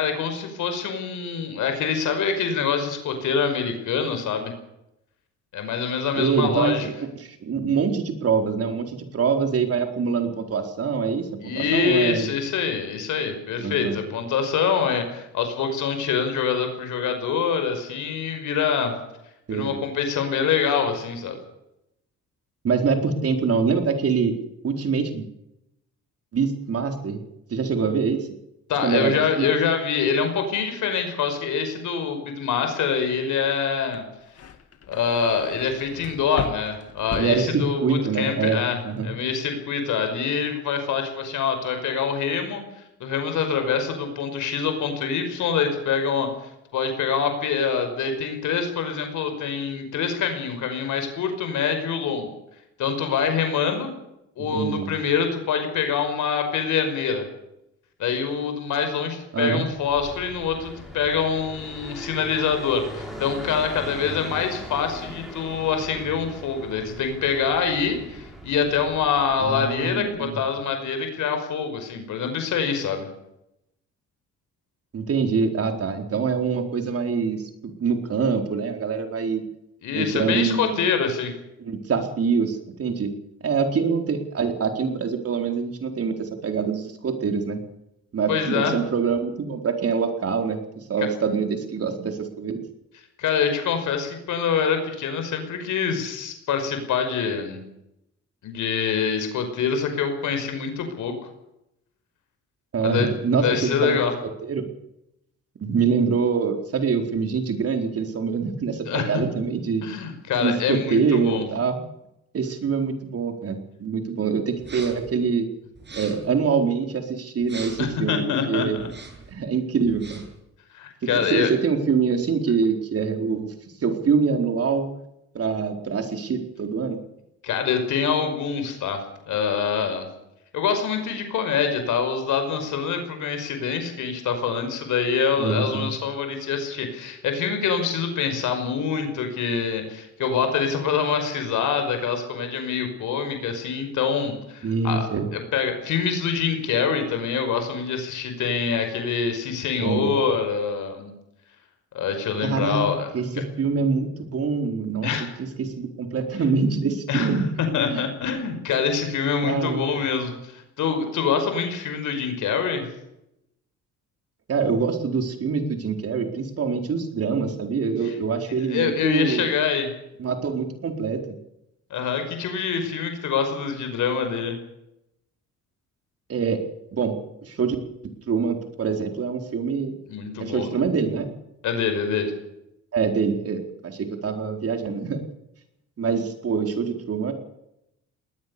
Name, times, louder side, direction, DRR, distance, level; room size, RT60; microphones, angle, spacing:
voice 1, 0.0-4.5 5.5-6.9 11.4-19.0 19.5-21.4 28.7-34.0 34.9-42.6 43.0-46.3 46.7-52.3 52.8-53.9 54.4-57.3 58.0-73.1 79.8-81.3 88.3-88.7 93.2-97.6 98.4-101.1 102.8-103.1 103.4-104.1 108.9-109.2 109.8-111.5 117.8-118.9 120.7-121.5 127.4-129.0 129.3-130.1 130.5-145.1 145.3-151.1 151.9-153.1 155.0-155.3 157.1-162.9 168.0-168.1 168.7-169.9 171.9-174.6 180.1-180.7 181.6-182.3, left 6 dB, 80° left, 6 dB, 5.5 m, -25 dB
voice 2, 6.2-11.3 11.5-12.3 13.6-14.0 19.5-19.9 22.6-24.3 24.6-25.3 26.3-27.2 27.5-28.3 28.8-29.5 37.1-39.1 54.4-54.9 59.3-59.6 69.4-70.4 74.9-79.4 79.9-80.9 81.6-83.1 83.4-87.6 88.1-92.6 102.7-104.6 105.6-109.9 110.4-111.8 112.3-115.5 115.9-118.2 118.5-118.8 119.3-120.2 121.1-123.5 123.8-124.9 125.3-127.0 135.4-135.9 144.6-145.3 149.8-150.2 152.4-152.9 153.1-155.1 155.4-157.4 157.9-158.0 159.4-159.9 164.5-169.5 170.2-171.2 176.3-176.6 176.9-177.1 177.4-177.8 178.3-179.9 180.4-181.3 182.9-185.2 186.0-187.3, right 5 dB, 50° right, 5 dB, 4.4 m, -25 dB
Door Shut Mid, 33.8-38.1 38.4-39.0, left 7 dB, 50° left, 2.3 m, -38 dB
Car passing by, 59.7-70.3, equal, ahead, 7.0 m, -40 dB
sound 1, 114.6-115.1 115.7-116.3 117.4-118.0 118.8-119.3 119.8-120.4, right 4 dB, 35° right, 7.4 m, -39 dB
20.0 x 19.5 x 7.0 m, 0.83 s
cardioid pair, 90°, 30 cm